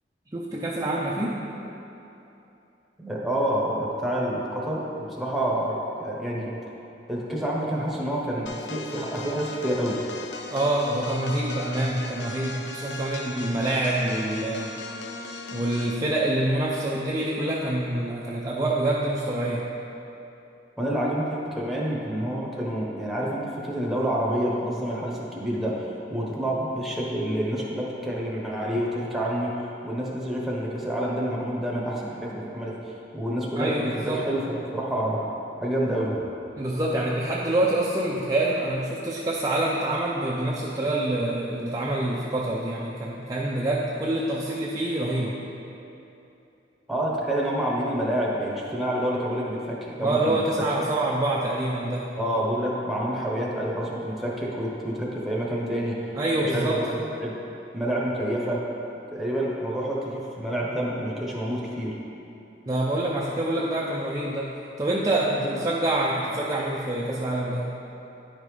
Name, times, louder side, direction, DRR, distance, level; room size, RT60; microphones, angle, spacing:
voice 1, 0.3-1.4 10.5-14.8 15.5-19.6 33.6-34.2 36.6-45.4 50.0-52.1 56.2-56.8 62.7-67.7, right 1 dB, 20° right, -5 dB, 0.5 m, -26 dB
voice 2, 3.0-6.5 7.1-10.0 20.8-25.8 26.1-29.5 29.8-32.7 33.1-35.3 35.6-36.1 46.9-50.4 52.2-56.0 56.4-56.9 57.2-57.4 57.7-58.6 59.1-62.0, right 1 dB, ahead, -4 dB, 1.0 m, -28 dB
sound 1, 8.5-16.1, left 3 dB, 70° left, 0.5 m, -38 dB
9.7 x 5.3 x 3.2 m, 2.9 s
head